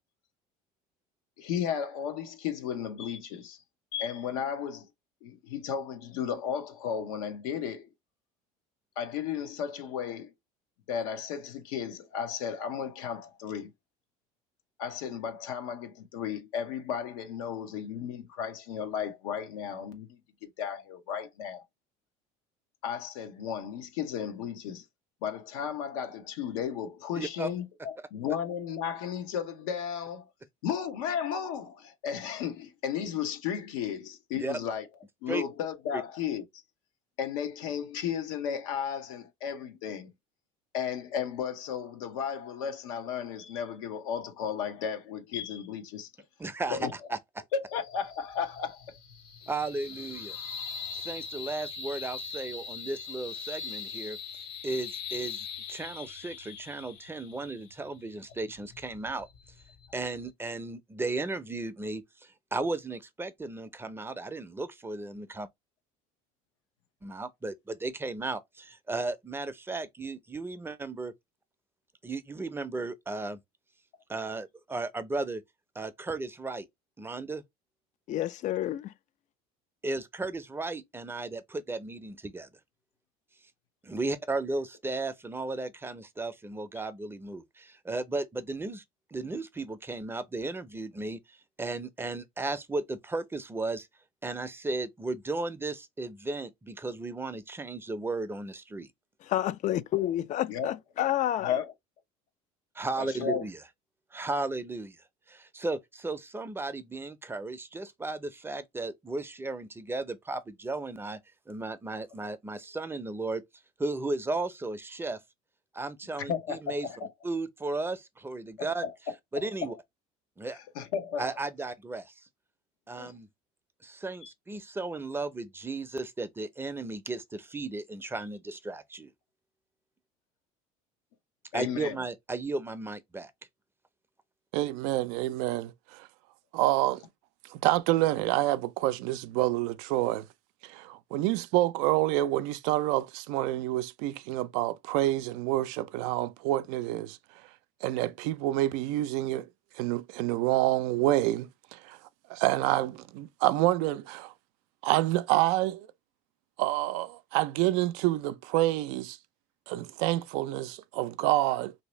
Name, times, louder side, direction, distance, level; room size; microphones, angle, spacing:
voice 1, 1.4-3.6 3.9-4.9 5.2-7.9 9.0-10.3 10.9-13.7 14.8-21.6 22.8-24.8 25.2-30.3 30.6-34.9 35.2-36.4 37.2-40.1 40.7-46.1 46.7-46.9 47.5-48.8 100.5-100.7 101.4-101.7 103.0-103.4 116.3-117.1 118.6-119.8 120.4-121.3 123.0-123.1 124.2-124.3 131.5-132.0, left 8 dB, 85° left, 0.9 m, -34 dB
voice 2, 27.1-27.5 34.3-34.6 35.3-35.4 35.9-36.0 46.4-46.8 47.1-47.2 49.5-50.4 50.9-54.2 54.6-59.3 59.9-65.5 67.0-71.1 72.0-73.4 74.1-75.4 75.7-76.7 77.0-77.4 79.8-82.5 83.8-88.8 89.1-93.9 94.2-98.9 102.8-103.6 104.1-105.0 105.3-111.2 111.5-113.4 113.8-115.2 115.7-116.9 117.2-118.8 119.3-119.7 120.4-120.6 121.2-122.1 122.9-123.3 123.8-129.1 131.5-133.3, right 2 dB, 15° right, 0.5 m, -35 dB
sound 1, 47.7-60.3, left 6 dB, 70° left, 1.4 m, -41 dB
voice 3, 78.1-78.9 99.2-101.6, left 13 dB, 45° left, 0.4 m, -29 dB
voice 4, 134.5-136.1 136.5-137.0 137.5-140.3 140.6-147.2 147.8-149.5 149.8-152.0 152.3-154.3 154.8-155.9 156.6-159.2 159.7-161.7, right 16 dB, 75° right, 0.4 m, -27 dB
3.1 x 2.8 x 3.0 m
supercardioid pair, 95°, 17 cm